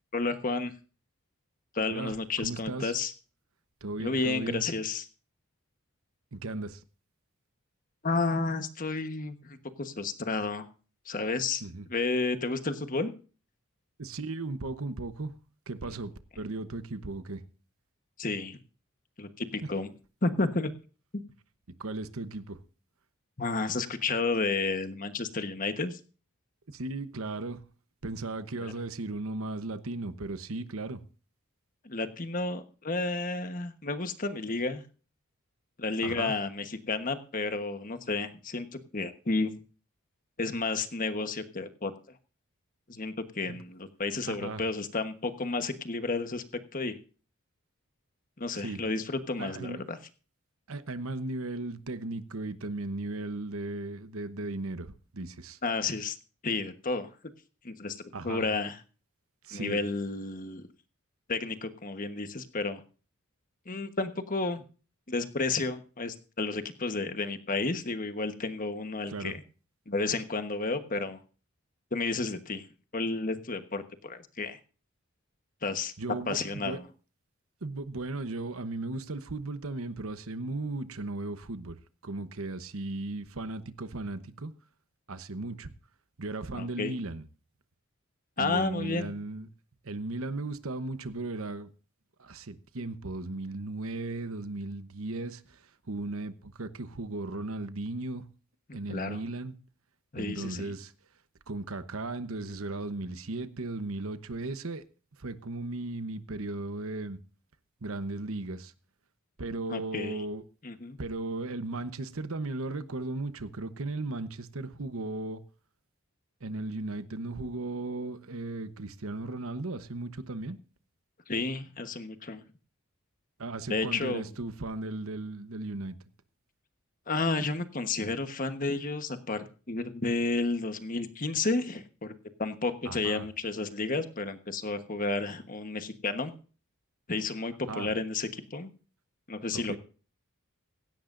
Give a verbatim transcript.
Hola Juan, tal? Buenas Hola, noches, ¿cómo ¿cómo estás? estás? ¿Todo Yo bien? ¿Todo bien, bien? gracias. ¿En qué andas? Ah, estoy un poco frustrado, ¿sabes? Ujú. Eh, ¿te gusta el fútbol? Sí, un poco, un poco. ¿Qué pasó? ¿Perdió tu equipo o qué? Sí, lo típico. ¿Y cuál es tu equipo? Ah, ¿has escuchado del Manchester United? Sí, claro. Pensaba que ibas a decir uno más latino, pero sí, claro. Latino, eh, me gusta mi liga, la Ajá. liga mexicana, pero no sé, siento que aquí es más negocio que deporte. Siento que en los países Ajá. europeos está un poco más equilibrado ese aspecto y no sé, lo Sí. disfruto Hay, más, la hay- verdad. hay- hay más nivel técnico y también nivel de, de- de dinero, dices. Así es, sí, de todo. Ajá. Infraestructura, Sí. nivel técnico, como bien dices, pero mm, tampoco desprecio es- a los equipos de, de mi país. Digo, igual tengo uno al Claro. que de vez en cuando veo, pero ¿qué me dices de ti? ¿Cuál es tu deporte por el que estás Yo, bu- bu- apasionado? Bu- Bueno, yo a mí me gusta el fútbol también, pero hace mucho no veo fútbol. Como que así fanático, fanático, hace mucho. Yo era fan Ok. del Milan y el Ah, muy bien. Milan, el Milan me gustaba mucho, pero era hace tiempo, dos mil nueve, dos mil diez. Hubo una época que jugó Ronaldinho en el Claro. Milan, Sí, sí, sí. entonces con Kaká, entonces eso era dos mil siete, dos mil ocho. Ese fue como mi, mi periodo de grandes ligas. Ok. Pero, Ujú. pero el Manchester también lo recuerdo mucho. Creo que en el Manchester jugó, en el United no jugó eh, Cristiano Ronaldo hace mucho también. Sí, hace mucho. ¿Hace De cuánto hecho, eres tú fan del, del, del United? ah, yo me considero fan de ellos a partir del dos mil quince, porque tampoco seguía Ajá. mucho esas ligas, pero empezó a jugar un mexicano. Se hizo muy popular Ah, en ese equipo. No sé si ok. lo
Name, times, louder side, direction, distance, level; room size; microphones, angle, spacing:
voice 1, 0.1-0.7 1.7-3.1 4.0-5.0 8.0-10.6 11.1-11.6 11.9-13.1 18.2-18.6 19.2-19.9 20.2-20.7 21.1-21.2 23.4-26.0 28.6-28.7 31.8-34.8 35.8-39.5 40.4-41.9 42.9-46.4 46.7-47.0 48.4-50.0 55.6-56.2 56.4-57.1 57.6-58.0 58.2-58.8 59.5-60.7 61.3-62.8 63.7-64.6 65.1-69.4 69.9-71.2 71.9-72.7 72.9-74.6 75.6-75.9 76.3-76.8 86.5-86.9 88.4-89.1 98.9-99.3 100.1-100.7 109.7-110.2 110.6-111.0 121.3-122.4 123.7-124.3 127.1-132.1 132.4-136.4 137.1-138.7 139.3-139.8, left 3 dB, 40° left, 1.2 m, -31 dB
voice 2, 2.4-2.9 3.8-4.6 6.3-6.8 11.6-11.9 14.0-15.3 15.7-17.4 19.6-19.7 21.8-22.6 26.7-27.6 28.0-31.0 36.0-36.3 43.5-43.6 44.3-44.6 48.6-48.8 49.4-49.8 50.7-55.6 58.1-58.5 59.4-59.8 69.1-69.3 76.0-76.8 77.6-84.5 85.1-85.7 86.2-87.2 88.4-89.5 89.8-91.7 92.2-98.2 98.7-99.5 100.2-100.9 101.5-104.8 105.2-107.2 107.8-108.7 109.4-110.4 111.0-115.4 116.4-120.6 123.4-126.0 132.8-133.2 137.7-137.9 139.5-139.8, right 2 dB, 70° right, 1.0 m, -36 dB
16.5 x 16.5 x 2.6 m
head